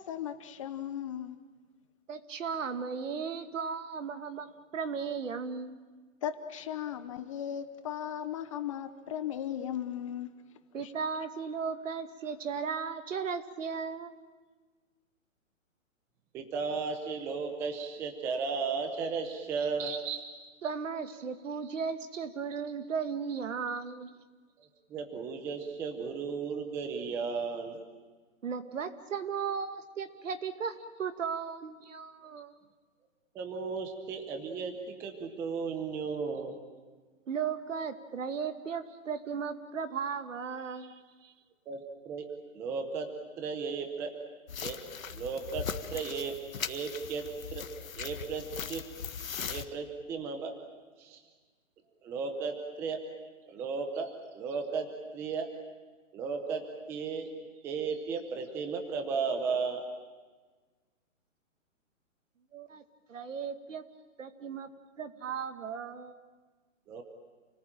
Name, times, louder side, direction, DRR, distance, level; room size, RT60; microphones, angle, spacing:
voice 1, 0.1-1.4 6.2-10.3, left 10 dB, 25° left, 11 dB, 0.9 m, -36 dB
voice 2, 2.1-4.5 4.7-5.8 10.7-14.2 20.6-24.2 28.4-32.5 37.3-41.3 62.5-62.8 63.1-63.8 64.2-64.7 65.0-66.2, right 6 dB, 65° right, 9 dB, 2.2 m, -36 dB
voice 3, 16.3-20.2 21.6-21.7 24.6-27.8 33.3-36.6 41.7-41.8 42.0-42.3 42.5-43.1 43.4-44.1 44.6-46.3 46.7-48.8 49.4-50.5 51.0-51.2 52.0-53.0 53.5-54.9 55.1-55.5 56.1-56.6 56.9-57.3 57.6-59.8 66.9-67.0, right 5 dB, 5° right, 4 dB, 0.7 m, -35 dB
sound 1, 44.5-49.7, left 7 dB, 80° left, 1.7 m, -39 dB
29.0 x 19.0 x 8.9 m, 1.4 s
hypercardioid pair, 160°, 40 cm